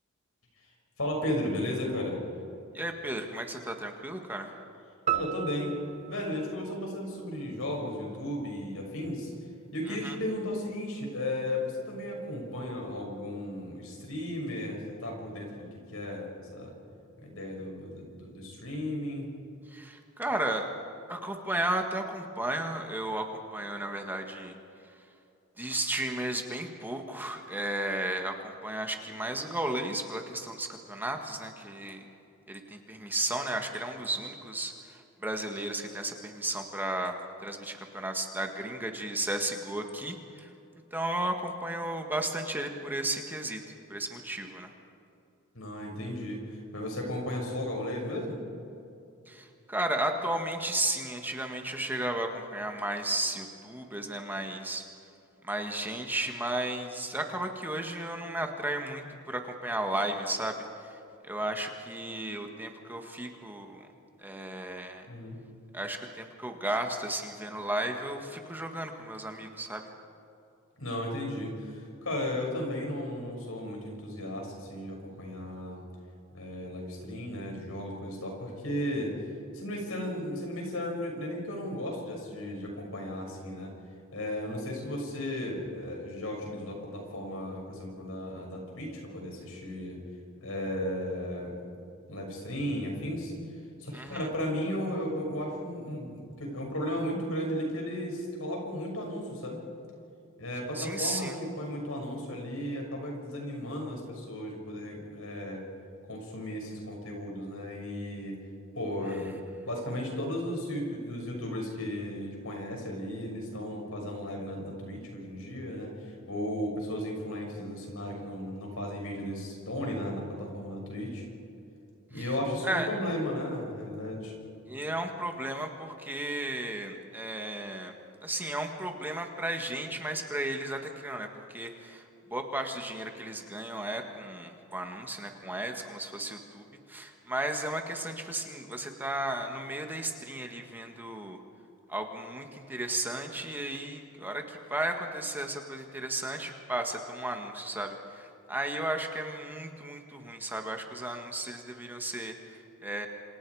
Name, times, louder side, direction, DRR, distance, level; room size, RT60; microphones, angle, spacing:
voice 1, 1.0-2.2 5.1-5.7 6.1-9.3 9.7-16.7 17.2-19.3 45.5-48.4 65.1-65.4 70.8-75.8 76.3-79.1 79.5-83.7 84.1-90.0 90.4-91.5 92.1-93.3 93.8-99.6 100.4-105.6 106.1-108.4 108.7-109.4 109.6-121.3 122.1-124.3, left 1 dB, 80° left, 0 dB, 6.6 m, -35 dB
voice 2, 2.7-4.5 9.9-10.2 19.7-20.7 21.1-24.6 25.6-32.0 32.5-40.5 40.9-44.7 49.3-54.8 55.4-61.0 61.2-63.9 64.2-65.1 65.7-69.9 93.9-94.3 100.7-101.4 122.1-122.3 122.6-122.9 124.7-127.9 128.2-132.0 132.3-141.4 141.9-153.1, right 1 dB, 10° right, 3 dB, 1.7 m, -34 dB
sound 1, 5.1-7.5, right 11 dB, 30° right, 0.7 m, -35 dB
27.5 x 27.0 x 4.9 m, 2.7 s
head